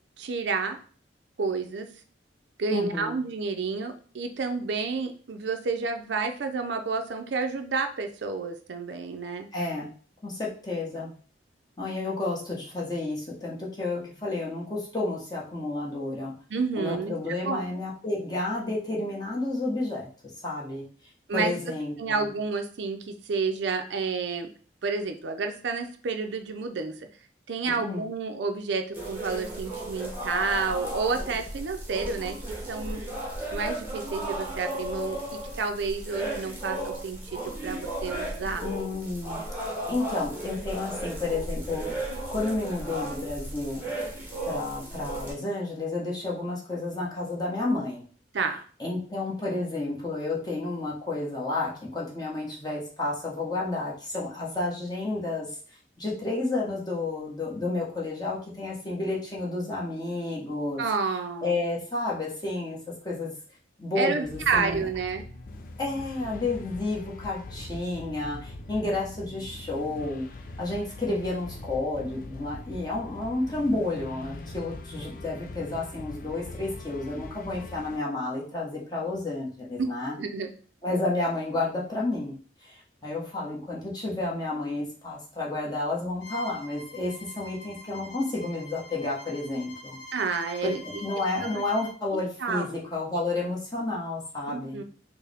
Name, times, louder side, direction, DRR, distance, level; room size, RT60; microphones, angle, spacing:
voice 1, 0.2-0.8 1.4-1.9 2.6-9.5 16.5-17.6 21.3-21.6 22.0-24.5 24.8-26.9 27.5-33.1 33.5-38.6 48.3-48.6 60.8-61.6 63.9-65.2 80.2-80.5 90.1-91.6 92.1-92.6 94.5-94.8, right 4 dB, 75° right, 6 dB, 0.5 m, -30 dB
voice 2, 2.7-3.1 9.5-9.9 10.2-11.1 11.8-16.3 16.8-20.1 20.4-20.8 21.3-22.3 27.6-28.0 38.6-42.0 42.3-43.8 44.4-48.0 48.8-55.5 56.0-60.8 61.4-62.8 63.0-63.3 63.8-64.9 65.8-70.3 70.6-80.2 80.8-90.0 90.6-94.8, left 2 dB, 20° left, -4 dB, 1.0 m, -31 dB
sound 1, 28.9-45.3, right 1 dB, 10° right, 0.9 m, -35 dB
Military tank music, 64.2-78.0, left 2 dB, 50° left, 0.4 m, -42 dB
Bowed string instrument, 86.2-92.0, left 1 dB, 85° left, 0.6 m, -44 dB
4.5 x 2.1 x 3.4 m, 0.42 s
head